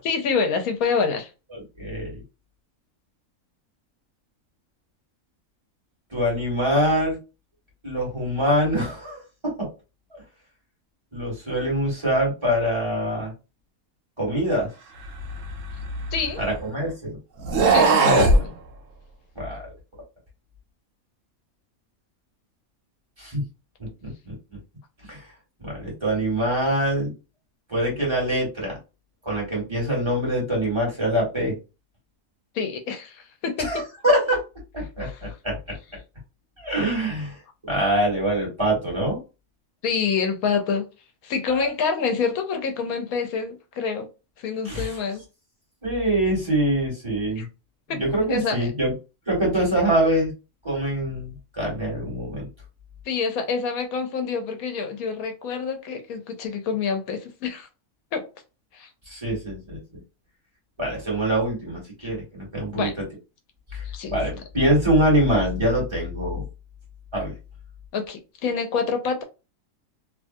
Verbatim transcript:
Sí, sí, vuela, sí puede volar. Ok. Tu animal, los humanos lo suelen usar para comidas, Sí, para comerse. sí, sí, sí, para comer. Vale, vale. Vale, tu animal, puede que la letra con la que empieza el nombre de tu animal sea la P. Sí. Vale, vale, el pato, ¿no? Sí, el pato. Sí comen carne, ¿cierto? Porque comen peces, creo, si no estoy mal. Sí, sí, sí. Yo creo que Esa, sí. Yo creo que todas esas aves comen carne en algún momento. sí, esa, esa me confundió porque yo, yo recuerdo que, que escuché que comían peces. Sí, sí, sí, sí. Vale, hacemos la última si quieres, que nos queda un Bueno, poquito de tiempo. sí, Vale, está. piensa un animal, ya lo tengo. A ver, Ok, tiene cuatro patas.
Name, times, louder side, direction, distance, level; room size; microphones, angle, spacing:
voice 1, 0.0-1.3 16.1-16.4 17.7-18.6 32.5-33.8 35.0-35.4 39.8-40.8 41.2-44.1 44.4-45.2 47.4-47.5 47.9-48.0 48.3-48.7 53.1-57.7 58.1-58.3 58.7-58.9 62.7-62.9 63.9-64.1 67.9-69.2, left 5 dB, 85° left, 1.1 m, -27 dB
voice 2, 1.5-2.2 6.1-7.2 7.8-9.7 10.1-10.2 11.1-13.3 14.2-14.7 16.4-17.2 19.3-19.6 23.2-23.4 23.8-24.3 25.1-25.2 25.6-27.1 27.7-28.8 29.2-31.5 33.6-34.4 34.7-35.6 36.6-37.4 37.6-39.2 44.6-45.0 45.8-47.4 47.9-48.9 49.3-50.3 50.6-52.4 59.1-59.8 60.8-62.9 63.7-63.8 64.1-66.4 67.1-67.3, right 1 dB, 20° right, 1.6 m, -24 dB
sound 1, 15.2-16.7 17.4-18.4, right 3 dB, 70° right, 1.0 m, -19 dB
2.9 x 2.4 x 2.5 m
omnidirectional pair, 1.5 m